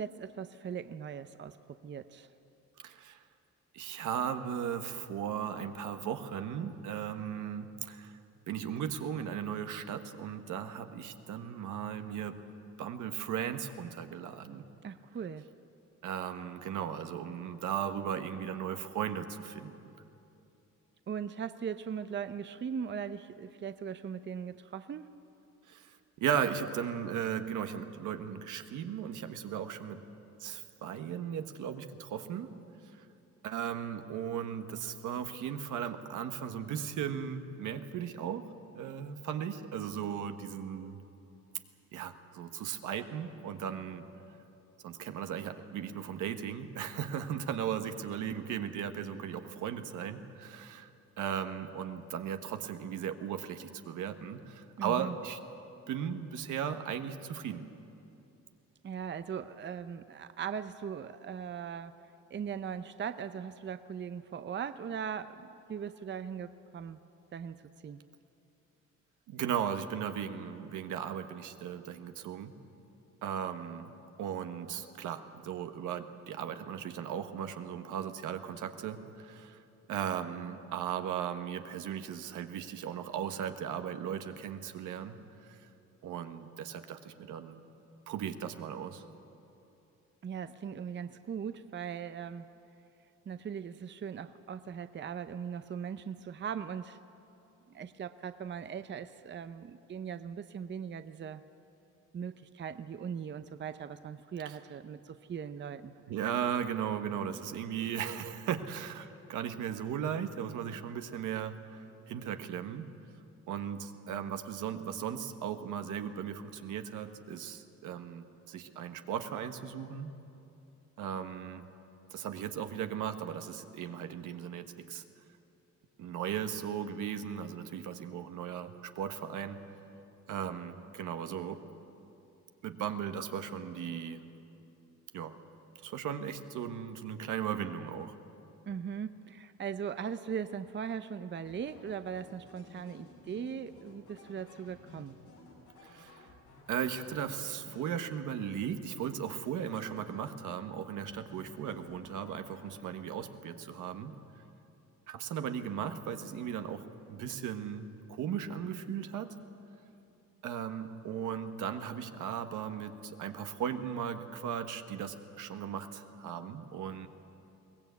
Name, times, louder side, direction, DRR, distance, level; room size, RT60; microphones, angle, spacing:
voice 1, 0.0-2.3 14.8-15.4 21.1-25.1 54.8-55.2 58.8-62.0 62.3-67.0 67.3-67.6 67.8-68.0 90.2-92.5 93.3-97.0 97.7-101.4 102.1-105.9 138.7-145.2, right 7 dB, 40° right, 11 dB, 0.7 m, -39 dB
voice 2, 2.8-3.2 3.7-8.2 8.5-12.4 12.8-14.7 16.0-19.9 25.7-30.0 30.4-32.5 32.9-33.1 33.4-38.4 38.7-41.0 41.9-44.0 44.8-50.9 51.2-55.4 55.9-57.6 69.3-72.5 73.2-73.9 74.2-79.6 79.9-85.2 85.5-85.6 86.0-87.6 88.1-89.0 104.4-104.6 106.1-112.9 113.5-120.1 121.0-121.6 122.1-125.0 126.0-129.6 130.3-131.6 132.6-134.2 135.1-135.3 135.8-138.2 145.8-146.3 146.7-154.4 155.1-159.3 160.4-167.1, right 8 dB, 80° right, 8 dB, 1.3 m, -37 dB
sound 1, 141.5-148.3 148.6-150.7 151.1-153.1, left 2 dB, 90° left, 5.9 m, -56 dB
22.0 x 18.0 x 8.3 m, 2.8 s
cardioid pair, 90°, 30 cm